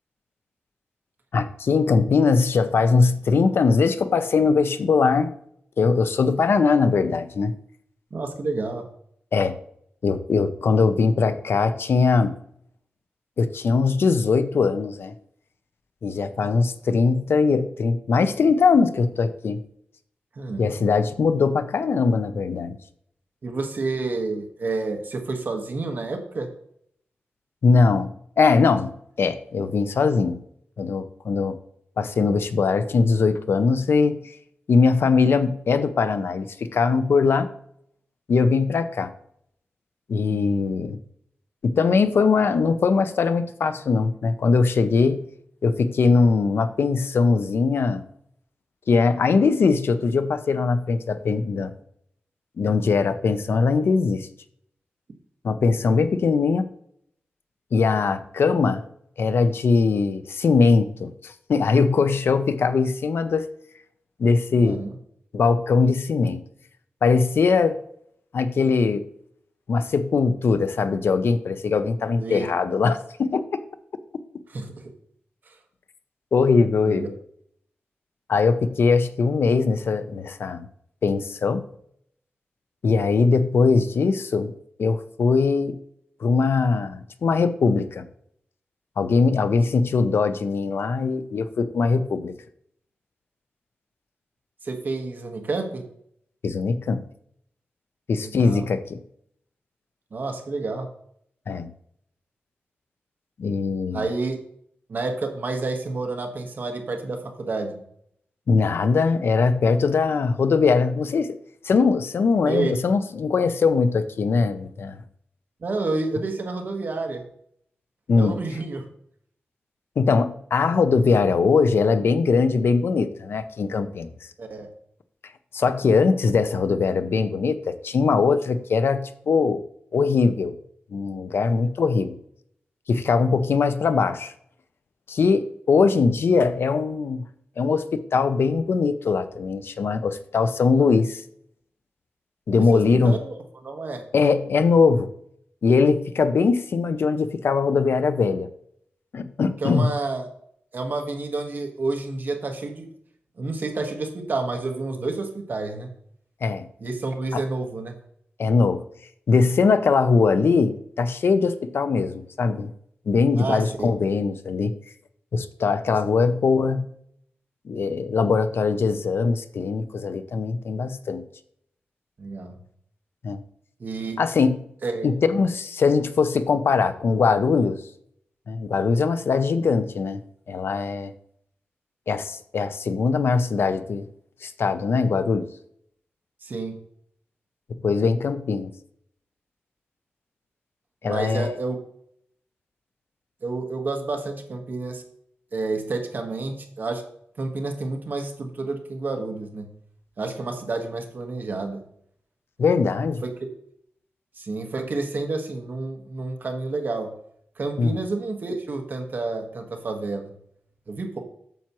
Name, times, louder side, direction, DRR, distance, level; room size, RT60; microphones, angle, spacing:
voice 1, 1.3-5.3 5.8-7.5 9.3-9.6 10.0-12.4 13.4-15.1 16.0-19.6 20.6-22.8 27.6-30.4 30.8-31.6 32.0-34.2 34.7-37.5 38.3-39.1 40.1-41.0 41.6-45.3 45.6-48.0 48.9-51.7 52.6-54.3 55.4-56.7 57.7-58.8 59.2-63.5 64.2-64.8 65.3-66.4 67.0-67.8 68.3-69.1 69.7-73.6 76.3-77.2 78.3-80.7 81.0-81.6 82.8-84.5 84.8-85.8 86.2-88.0 89.0-92.3 96.4-97.0 98.1-99.0 101.5-101.7 103.4-104.0 108.5-111.4 111.6-115.0 118.1-118.4 120.0-124.1 125.5-129.6 129.9-130.5 130.9-132.2 132.9-134.3 135.1-137.2 137.6-141.2 142.5-143.2 144.1-145.1 145.6-148.5 149.1-149.9 156.4-156.7 158.4-158.8 159.3-162.7 163.1-164.7 165.3-166.9 167.7-171.2 173.2-173.4 174.2-174.6 175.0-177.8 178.5-180.2 180.5-181.1 182.1-184.1 184.4-185.5 187.8-188.7 191.0-191.5 202.6-203.2 207.8-208.0, left 4 dB, 75° left, 11 dB, 0.6 m, -21 dB
voice 2, 8.1-8.8 20.3-20.8 23.4-26.5 40.3-40.7 64.6-64.9 72.2-72.5 74.5-74.7 75.4-75.5 76.8-77.1 94.6-95.8 98.2-98.6 100.1-100.9 103.9-104.4 104.9-107.8 112.5-112.7 115.6-117.2 118.1-118.8 124.4-124.7 142.7-143.3 143.6-144.0 149.6-150.2 150.7-152.9 153.4-155.9 156.8-157.9 163.4-163.9 172.2-172.6 173.8-174.2 174.8-175.1 186.4-186.8 191.0-191.8 193.4-195.0 195.5-197.0 197.4-199.7 200.2-201.8 203.2-203.3 204.4-207.1 207.6-210.3 210.9-211.2, right 3 dB, 55° right, 3 dB, 1.4 m, -29 dB
9.1 x 7.1 x 3.0 m, 0.68 s
wide cardioid pair, 145°, 4 cm